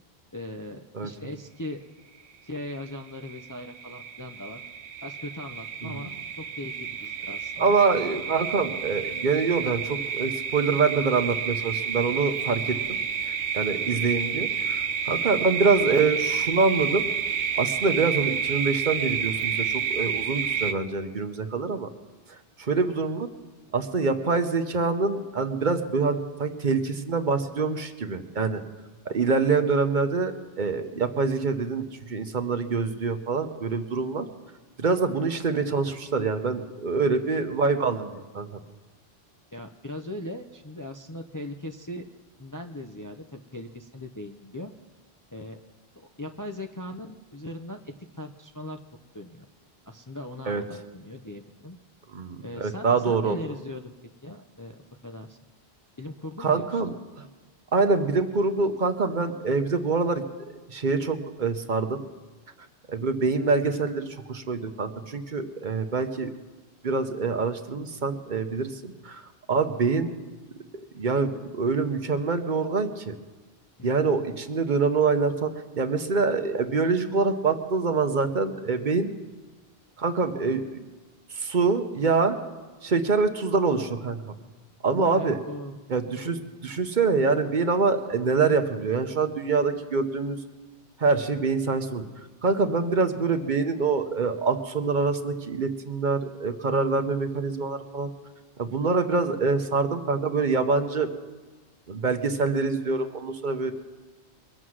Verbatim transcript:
Ee, işte Aynen. eski C I A ajanları vesaire falan filan da var. Biraz kötü anlattım Hı hı. ama çok keyifli bir dizidir aslında. Ama e, kankam e, yani yok yani çok e, spoiler vermeden anlatmaya çalıştım. Ben onu fark ettim. Yani izleyince. Kanka ben biraz e, şunu anladım. Aslında biraz onu iki bin beşten beri diyorsun. Bize çok e, uzun bir süre bence yani günümüze kadar ama şöyle bir durum var. Aslında yapay zekanın hani biraz böyle hani sanki tehlikesinden bahsediyormuş gibi. Yani ilerleyen dönemlerde e, yapay zeka dedin çünkü insanları gözlüyor falan böyle bir durum var. Biraz da bunu işlemeye çalışmışlar yani ben öyle bir vibe aldım diyeyim kanka. Ya biraz öyle. Şimdi aslında tehlikesinden de ziyade tabii tehlikesine de değiniliyor. Ee, Yapay zekanın üzerinden etik tartışmalar çok dönüyor. Aslında ona Evet. odaklanıyor diyebilirim. Hmm, Ee, evet sen daha sen doğru neler oldu. izliyordun peki ya? Ee, affedersin. Bilim kurgu mu diyorsun? Kankam aynen bilim kurgu kankam ben e, bir de bu aralar şeye çok e, sardım. E, böyle beyin belgeselleri çok hoşuma gidiyor kanka. Çünkü e, belki biraz e, araştırmışsan e, bilirsin. Abi beyin yani öyle mükemmel bir organ ki. Yani o içinde dönen olaylar falan. Ya mesela e, biyolojik olarak baktığın zaman zaten e, beyin kanka e, su, yağ, şeker ve tuzdan oluşuyor kanka. Ama abi Evet bu ya düşün, düşünsene yani beyin ama e, neler yapabiliyor. Yani şu an dünyadaki gördüğümüz her şey beyin sayesinde oluyor. Kanka ben biraz böyle beynin o e, aksonlar arasındaki iletimler, e, karar verme mekanizmaları falan. Ya bunlara biraz e, sardım kanka. Böyle yabancı belgeselleri izliyorum. Ondan sonra böyle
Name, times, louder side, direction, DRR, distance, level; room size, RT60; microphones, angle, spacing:
voice 1, 0.3-1.8 2.4-4.6 5.0-6.1 6.4-7.8 39.5-42.0 42.4-44.7 45.3-45.6 46.2-48.8 49.1-49.5 49.9-51.8 52.4-53.9 54.2-55.4 56.0-56.8 73.8-74.1 85.1-85.8, left 1 dB, 25° left, 3 dB, 0.5 m, -39 dB
sound 1, 2.7-2.9 3.3-20.7, right 7 dB, 85° right, 1.1 m, -30 dB
voice 2, 7.6-17.0 17.6-21.9 22.3-23.3 23.7-28.6 29.1-34.2 34.8-38.6 50.5-50.6 52.1-53.4 56.4-56.9 57.7-62.0 62.9-66.3 66.8-69.2 69.5-70.2 70.9-73.1 73.8-79.1 80.0-80.8 81.3-82.4 82.8-84.3 84.8-85.4 85.9-90.4 91.0-92.0 92.4-98.1 98.6-101.1 101.9-103.7, right 4 dB, 50° right, 8 dB, 0.9 m, -25 dB
22.5 x 7.7 x 6.3 m, 1.3 s
omnidirectional pair, 1.1 m